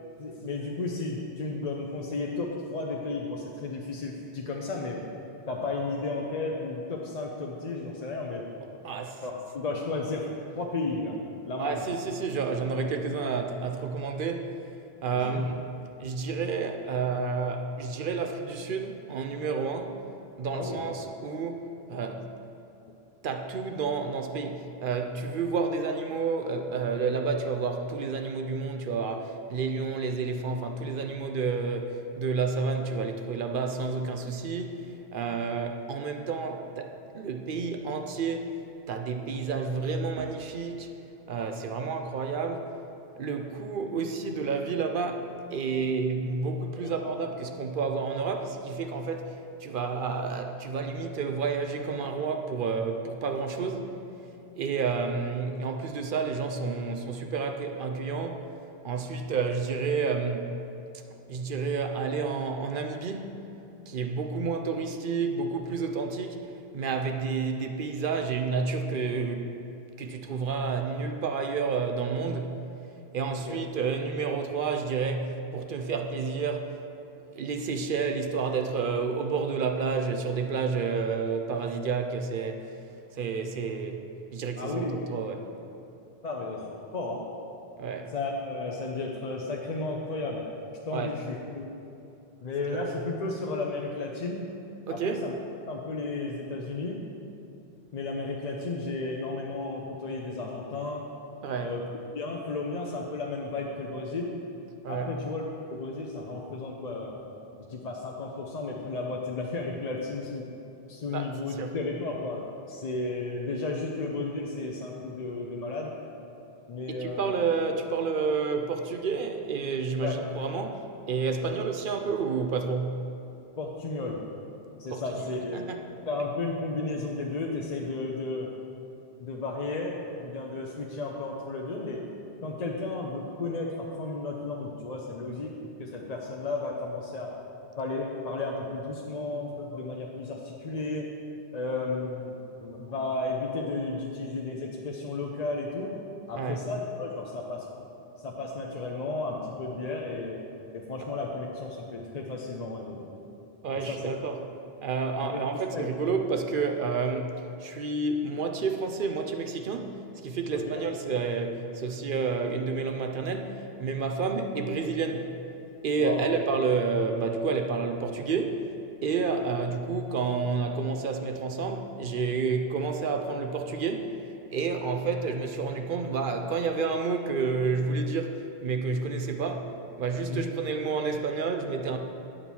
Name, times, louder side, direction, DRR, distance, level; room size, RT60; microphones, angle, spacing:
voice 1, 0.2-5.0 5.5-8.4 9.2-10.2 10.5-11.2 11.5-11.9 15.1-15.4 20.5-20.8 46.8-47.1 73.5-73.6 84.6-85.0 86.2-87.3 88.1-90.4 90.8-91.7 92.4-94.4 94.9-95.3 95.7-97.0 97.9-101.0 101.6-101.8 102.1-104.3 104.9-107.1 107.6-110.4 110.9-115.9 116.7-117.3 120.0-120.2 121.4-121.5 123.6-124.2 124.8-125.6 126.1-128.5 129.2-132.1 132.4-135.5 135.8-137.4 137.8-141.1 141.5-142.3 142.6-145.9 146.3-147.7 148.2-150.4 150.7-153.1 153.7-154.0 155.2-155.9 160.5-160.8 166.0-166.3 169.4-169.5 180.3-180.5, left 3 dB, 45° left, -1 dB, 0.6 m, -33 dB
voice 2, 8.8-9.2 11.6-14.6 15.0-15.6 16.0-20.0 20.4-22.3 23.2-38.5 38.9-40.9 41.3-42.7 43.2-54.0 54.6-58.4 58.8-60.5 61.3-63.4 63.9-66.5 66.7-69.5 70.0-72.6 73.1-76.8 77.3-82.6 83.1-84.1 84.3-85.5 87.8-88.1 90.9-91.2 92.7-92.8 94.9-95.3 101.4-101.7 104.8-105.1 111.1-111.8 116.9-123.0 124.9-125.0 125.5-125.8 146.4-146.6 153.6-154.4 154.8-165.3 165.8-168.7 169.0-174.2 174.5-182.0, right 4 dB, 60° right, 5 dB, 0.7 m, -30 dB
8.7 x 4.5 x 6.9 m, 2.7 s
omnidirectional pair, 1.1 m